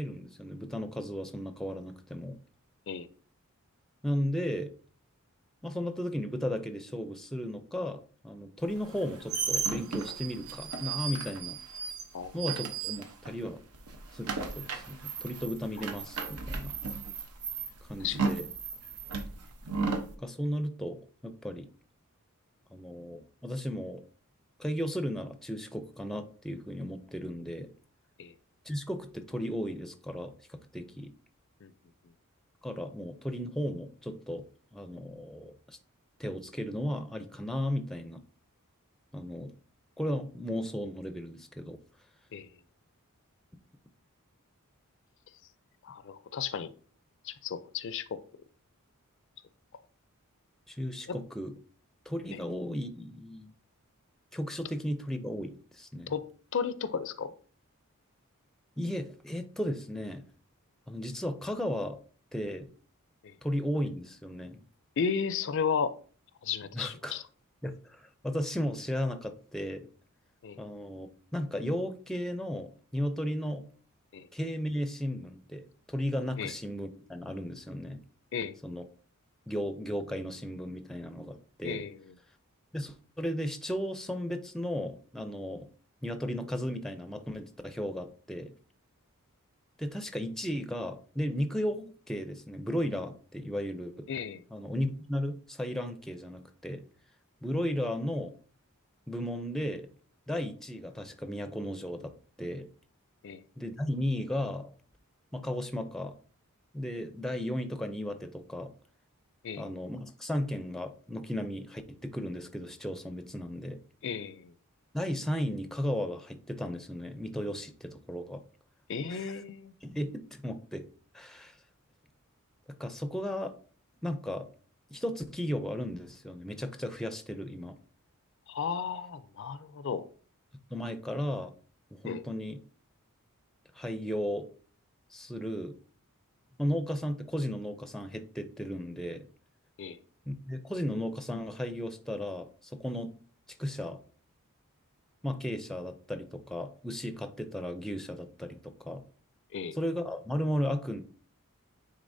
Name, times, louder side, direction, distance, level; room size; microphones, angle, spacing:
voice 1, 0.0-2.4 4.0-4.7 5.6-11.6 12.3-13.6 14.1-16.7 17.8-18.5 20.2-21.7 22.7-24.0 24.6-27.7 28.7-31.1 32.6-34.5 34.7-35.8 36.2-38.2 39.1-39.5 40.0-41.8 50.7-51.6 52.1-53.5 54.3-56.2 58.8-60.2 60.9-62.0 62.3-62.7 63.4-64.6 66.7-67.2 67.6-69.9 70.6-71.1 71.3-73.6 74.3-78.0 78.6-78.9 79.5-81.8 82.7-85.7 86.0-88.5 89.8-94.1 94.5-96.8 97.4-98.3 99.1-99.9 100.3-102.7 103.6-104.7 105.3-106.2 106.7-108.7 109.6-113.8 114.9-118.4 119.1-119.4 119.8-120.9 121.1-121.6 122.8-123.6 124.0-124.5 124.9-127.8 130.7-131.5 131.9-132.6 133.7-134.5 135.1-135.7 136.6-139.3 140.3-143.1 143.6-144.0 145.2-149.0 149.7-151.0, equal, ahead, 0.4 m, -35 dB
sound 1, 8.8-13.5 13.7-20.1, right 5 dB, 85° right, 0.9 m, -35 dB
voice 2, 45.8-46.7 47.2-48.2 51.1-51.2 52.3-52.4 56.1-56.2 56.5-57.3 63.2-63.3 65.0-65.9 66.4-67.2 70.4-70.6 74.1-74.3 76.4-76.5 78.3-78.5 81.6-82.1 94.1-94.4 103.2-103.4 109.4-109.7 114.0-114.5 118.9-119.7 128.5-130.0 132.0-132.2 139.8-140.0 149.5-149.8, left 6 dB, 55° left, 0.4 m, -34 dB
9.4 x 3.9 x 2.6 m
head